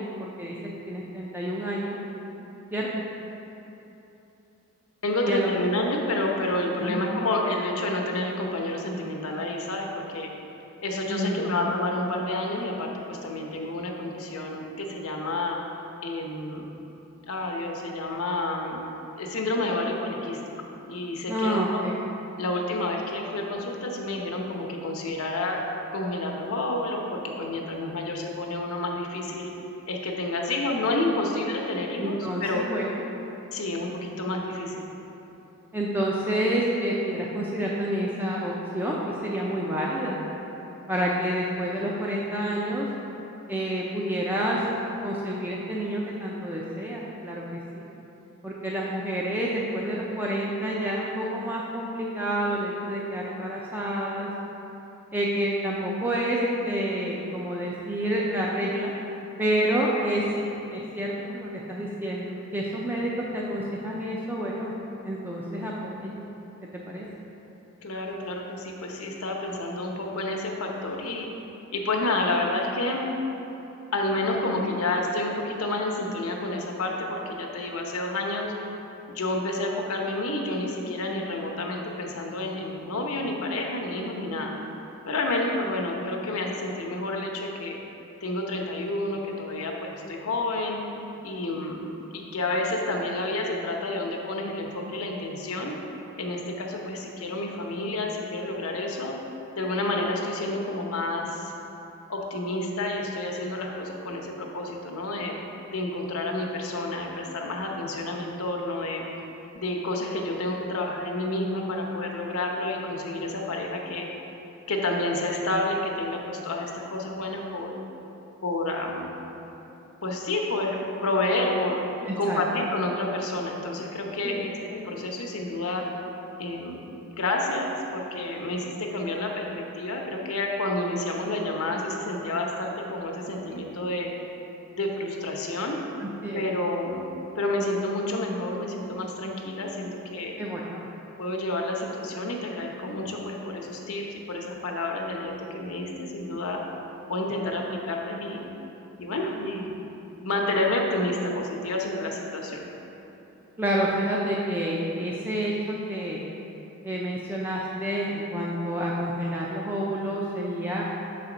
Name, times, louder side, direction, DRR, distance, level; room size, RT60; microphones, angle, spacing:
voice 1, 0.0-2.0 2.7-2.9 5.2-5.5 6.8-7.0 11.1-11.5 21.3-22.0 32.0-32.9 35.7-40.2 40.9-42.9 43.5-44.6 45.0-47.9 48.4-54.3 55.1-56.4 56.6-58.9 59.4-64.7 65.0-66.2 66.9-67.1 122.0-122.4 124.2-124.5 136.0-136.4 140.4-140.8 153.6-156.2 156.8-160.9, right 1 dB, 10° right, -4 dB, 0.4 m, -29 dB
voice 2, 5.0-10.3 10.8-15.6 16.0-16.7 17.3-18.8 19.2-20.4 20.7-21.9 22.4-25.6 25.9-29.5 29.9-32.7 33.5-34.8 67.8-71.3 71.7-73.2 73.9-78.5 79.1-84.5 85.0-87.8 88.2-90.8 91.2-91.8 92.1-95.7 96.2-99.2 99.6-101.5 102.1-105.3 105.7-109.0 109.5-114.1 114.7-117.7 118.4-119.1 120.0-121.9 122.2-125.8 126.4-129.5 129.7-134.1 134.8-135.8 136.3-137.1 137.4-140.3 141.2-146.6 147.1-148.5 149.0-149.7 150.2-152.6, left 2 dB, 90° left, 0 dB, 0.8 m, -29 dB
6.8 x 4.2 x 4.9 m, 3.0 s
head